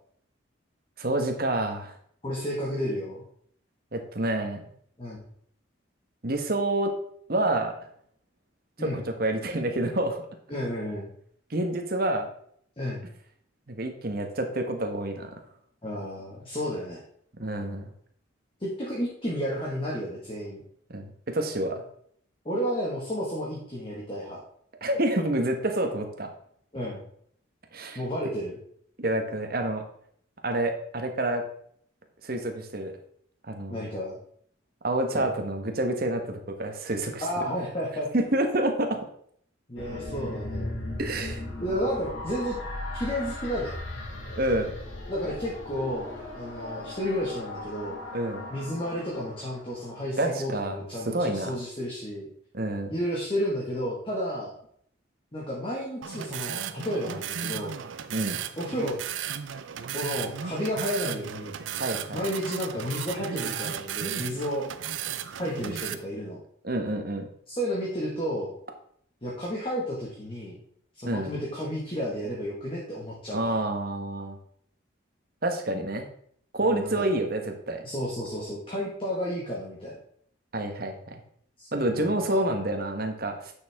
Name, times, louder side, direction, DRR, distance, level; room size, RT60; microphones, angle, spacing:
voice 1, 1.0-1.9 3.9-4.6 6.2-6.9 7.3-7.7 8.8-10.2 11.5-12.3 13.7-15.4 17.4-17.9 20.9-21.8 24.8-26.3 27.7-28.0 29.0-29.8 30.4-31.4 32.2-33.0 33.4-33.9 34.8-37.2 38.1-39.0 41.0-41.4 44.4-44.7 48.1-48.4 50.2-50.8 51.1-51.5 52.5-52.9 58.1-58.4 61.8-62.2 66.6-67.3 71.0-71.3 73.3-74.4 75.4-76.1 76.5-77.8 80.5-81.2 81.7-83.5, right 1 dB, 50° right, 5 dB, 1.2 m, -28 dB
voice 2, 2.2-3.2 5.0-5.2 8.8-9.0 10.5-11.1 12.8-13.0 15.8-17.0 18.6-20.6 22.4-24.4 26.7-27.0 27.9-28.6 33.7-34.2 35.1-35.3 37.2-38.1 39.7-40.7 41.6-42.6 42.9-43.8 45.1-48.0 48.5-52.3 52.9-54.5 55.3-57.8 58.6-58.9 59.9-61.6 62.1-64.6 65.4-66.4 67.5-68.5 69.2-70.6 70.9-73.5 76.6-77.1 77.8-80.0 81.6-82.4, equal, 25° left, -4 dB, 1.7 m, -32 dB
sound 1, 39.8-50.1, left 1 dB, 80° left, 2.0 m, -37 dB
sound 2, 56.0-65.9, right 8 dB, 75° right, 0.5 m, -35 dB
9.3 x 6.6 x 3.6 m, 0.65 s
head